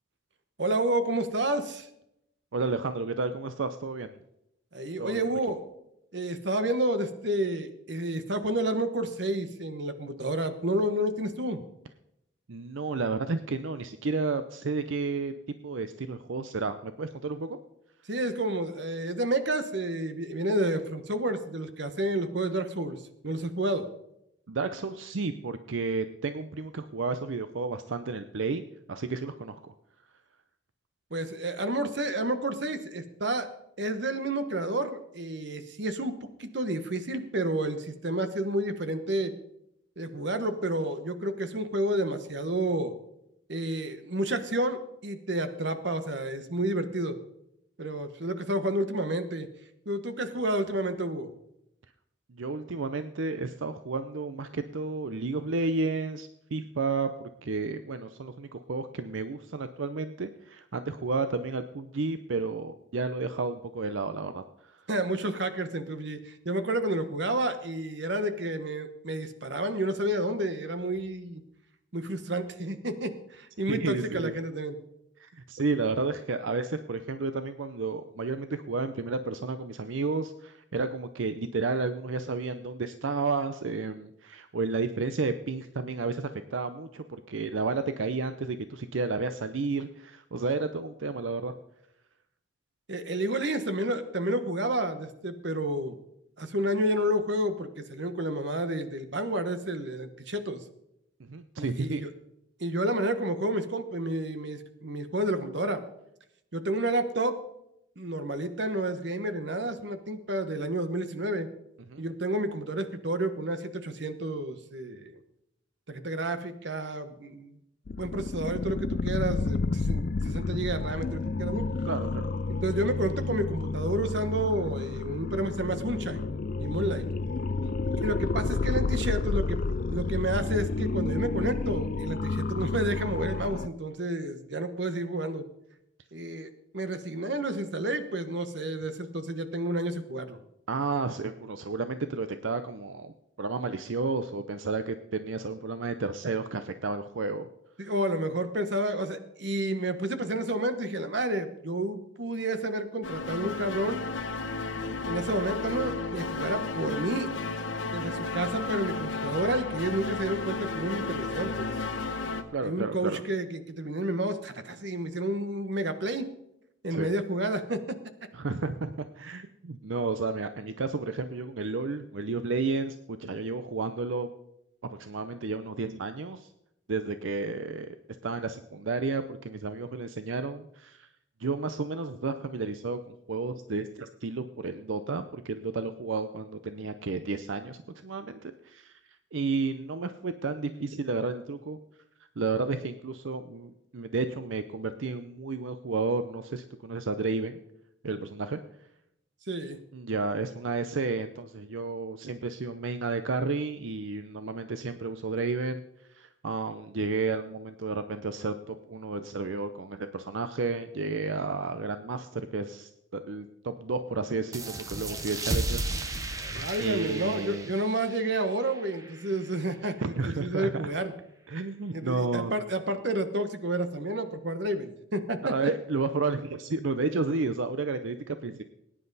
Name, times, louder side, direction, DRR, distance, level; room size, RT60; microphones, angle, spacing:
voice 1, 0.6-1.9 4.7-5.6 6.1-11.6 18.1-23.0 23.2-23.9 31.1-33.5 33.8-39.3 40.0-42.9 43.5-47.2 47.8-49.5 49.9-51.3 64.9-71.4 71.9-74.8 92.9-96.0 96.4-100.6 101.6-102.1 102.6-105.8 106.5-107.3 108.0-111.5 112.0-115.2 115.9-117.5 118.0-121.7 122.6-126.3 126.6-127.1 128.0-129.6 129.9-135.4 136.1-140.4 147.8-154.0 155.1-157.3 157.9-161.7 162.6-166.3 166.8-167.8 199.5-199.8 216.5-221.1 221.9-225.5, right 1 dB, 65° right, 10 dB, 1.2 m, -30 dB
voice 2, 2.5-4.1 5.0-5.2 12.5-15.3 15.6-17.6 24.5-28.6 28.9-29.7 52.4-64.8 73.7-74.3 75.2-91.5 101.2-102.0 111.9-112.0 121.9-122.3 127.6-127.7 140.7-143.1 143.4-147.5 162.5-163.2 166.9-167.1 168.3-174.3 174.9-176.5 176.9-178.0 178.2-181.1 181.4-189.0 189.3-191.8 192.4-197.6 198.0-198.6 199.9-205.8 206.1-216.1 216.8-217.7 220.0-220.9 221.5-222.6 225.4-228.6, right 4 dB, 85° right, 10 dB, 0.6 m, -32 dB
sound 1, 117.9-133.7, left 3 dB, 45° left, 0.4 m, -30 dB
sound 2, 153.0-162.4, left 3 dB, 75° left, 1.2 m, -33 dB
sound 3, 214.5-219.8, right 2 dB, 15° right, 0.8 m, -35 dB
20.0 x 9.9 x 4.1 m, 0.80 s
head